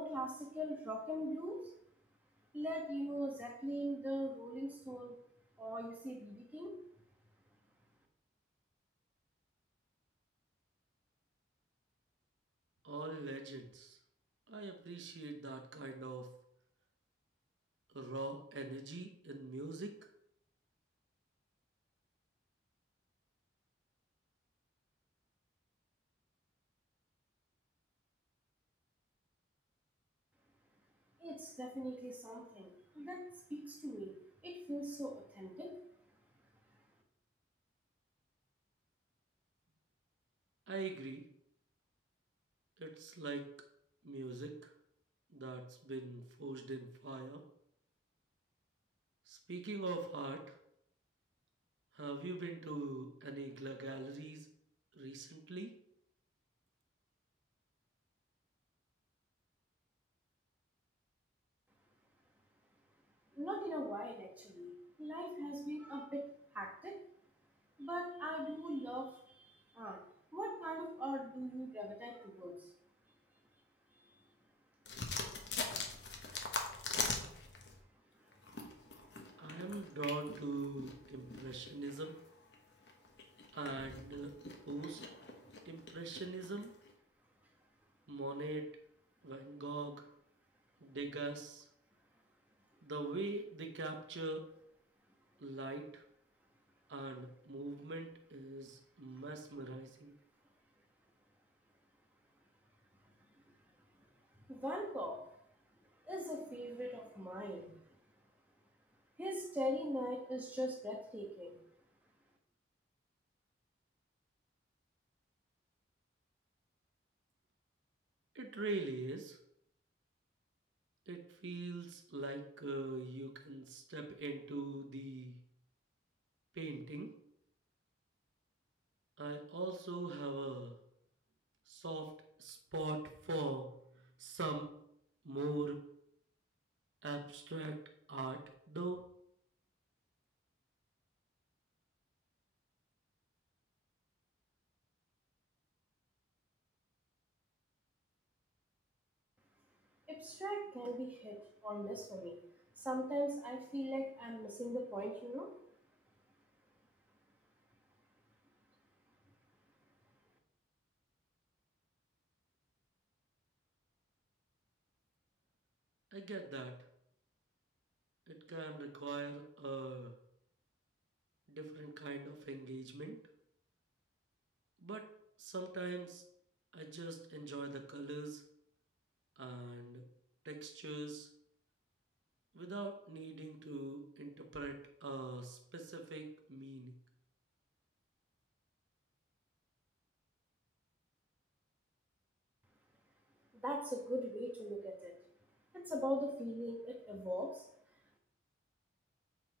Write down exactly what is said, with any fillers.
Classical rock and blues, like you know Zeppelin, the Rolling Stone, or you say B B King. All legends. I appreciate that kind of raw energy in music. It's definitely something that speaks to me. It feels so authentic. I agree. It's like music that's been forged in fire. Speaking of art, have you been to any gla- galleries recently? Not in a while, actually. Life has been a bit hectic, but I do love art. What kind of art do you gravitate towards? I am drawn to Impressionism and Post Impressionism, Monet, Van Gogh, Degas. The way they capture light and movement is mesmerizing. Van Gogh is a favorite of mine. His Starry Night is just breathtaking. It really is. It feels like uh, you can step into the painting. I also have a soft spot for some more abstract art, though. Abstract can be hit or miss for me. Sometimes I feel like I'm missing the point, you know? I get that. It can require a different kind of engagement, but sometimes I just enjoy the colors and textures without needing to interpret a specific meaning. That's a good way to look at it. It's about the feeling it evokes.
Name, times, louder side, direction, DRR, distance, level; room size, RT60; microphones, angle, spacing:
voice 1, 0.0-1.7 2.5-5.2 5.6-6.8 31.2-35.8 63.3-64.7 65.0-66.3 66.5-67.0 67.8-70.0 70.3-72.7 73.9-74.2 78.9-79.1 104.5-105.3 106.0-107.8 109.2-111.6 150.1-152.4 152.8-155.5 193.5-195.1 195.7-197.7, equal, 10° right, 1 dB, 1.1 m, -41 dB
voice 2, 12.8-14.0 14.5-16.3 17.9-20.1 40.7-41.2 42.8-43.5 44.0-44.7 45.3-47.4 49.3-50.6 51.9-54.5 54.9-55.7 79.4-82.2 83.5-84.3 84.6-85.0 85.7-86.7 88.1-88.7 89.2-90.1 90.8-91.6 92.8-94.5 95.4-96.0 96.9-100.2 118.3-119.4 121.1-125.4 126.5-127.1 129.2-130.8 131.7-132.1 132.4-133.7 134.2-134.7 135.2-135.8 137.0-137.8 138.1-138.4 138.7-139.0 166.1-166.8 168.3-170.1 171.5-173.2 174.8-175.1 175.4-176.2 176.7-178.4 179.4-180.0 180.4-181.3 182.5-186.9, right 2 dB, 80° right, 4 dB, 0.9 m, -43 dB
sound 1, 74.9-77.8 78.3-86.9, left 4 dB, 65° left, 1.1 m, -43 dB
7.5 x 4.0 x 4.7 m, 0.71 s
head